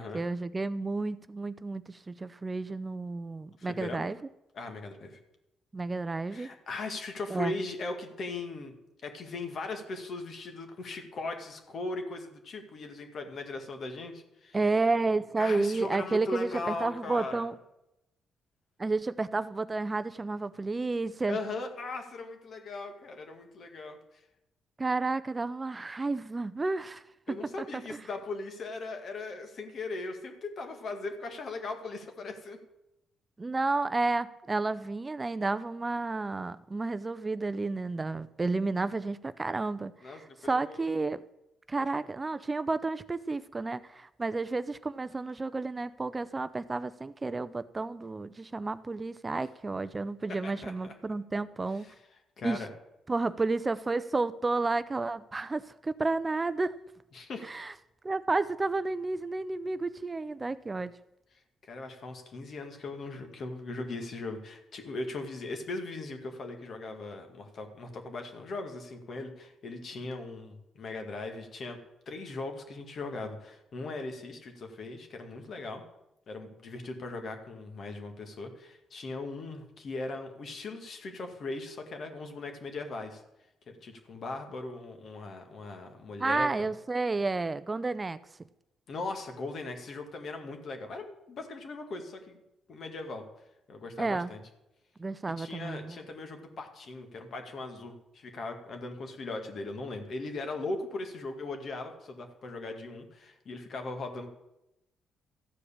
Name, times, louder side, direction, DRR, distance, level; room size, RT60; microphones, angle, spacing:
voice 1, 0.1-4.2 5.7-6.5 7.3-7.6 14.5-17.5 18.8-21.4 24.8-27.0 27.7-28.0 33.4-41.2 41.7-51.9 52.4-52.6 53.1-56.8 57.4-57.7 58.0-60.9 86.2-88.2 94.0-94.3 95.0-96.0, right 3 dB, 25° right, 14 dB, 0.5 m, -31 dB
voice 2, 3.6-4.1 4.5-5.2 6.3-8.7 9.0-14.6 15.4-17.5 21.3-24.0 27.3-32.6 40.0-40.8 41.9-42.1 50.3-50.9 51.9-52.0 52.4-52.7 57.1-57.5 61.6-71.8 72.1-75.8 76.3-83.2 83.7-86.5 88.9-92.4 92.7-93.3 93.7-94.4 95.4-104.3, left 3 dB, 55° left, 5 dB, 1.9 m, -39 dB
13.5 x 4.9 x 8.6 m, 0.90 s
cardioid pair, 90°, 0 cm